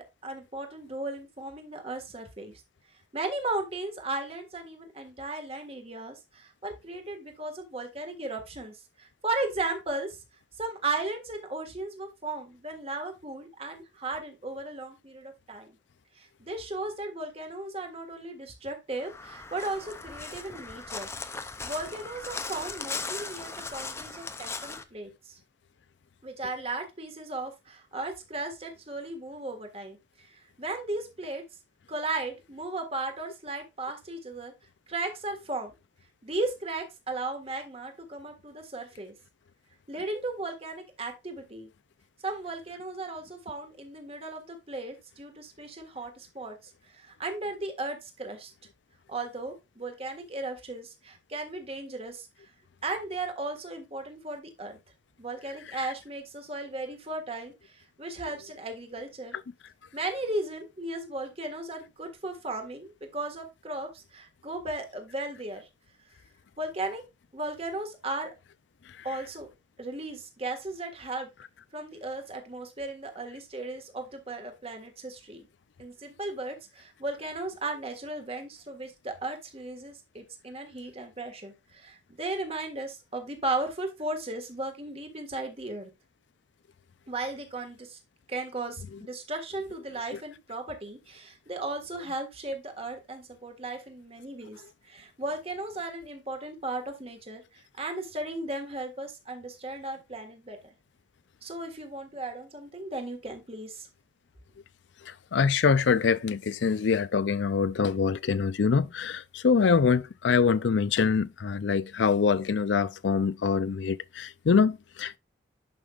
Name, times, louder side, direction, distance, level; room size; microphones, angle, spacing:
voice 1, 0.0-2.6 3.1-10.2 10.6-15.8 16.1-21.1 21.6-25.4 26.2-31.4 31.9-34.5 34.9-35.7 36.2-39.1 39.9-41.7 42.2-48.5 49.1-52.5 52.8-54.8 55.2-59.4 59.9-65.7 66.6-67.0 67.3-68.3 69.0-69.5 69.8-71.3 71.7-75.5 75.8-85.9 87.1-88.0 88.3-100.6 101.4-103.9, right 2 dB, 30° right, 1.6 m, -36 dB
Crow, 19.0-24.8, left 4 dB, 15° left, 0.5 m, -38 dB
voice 2, 105.1-115.2, left 5 dB, 75° left, 0.4 m, -24 dB
11.0 x 5.2 x 2.4 m
head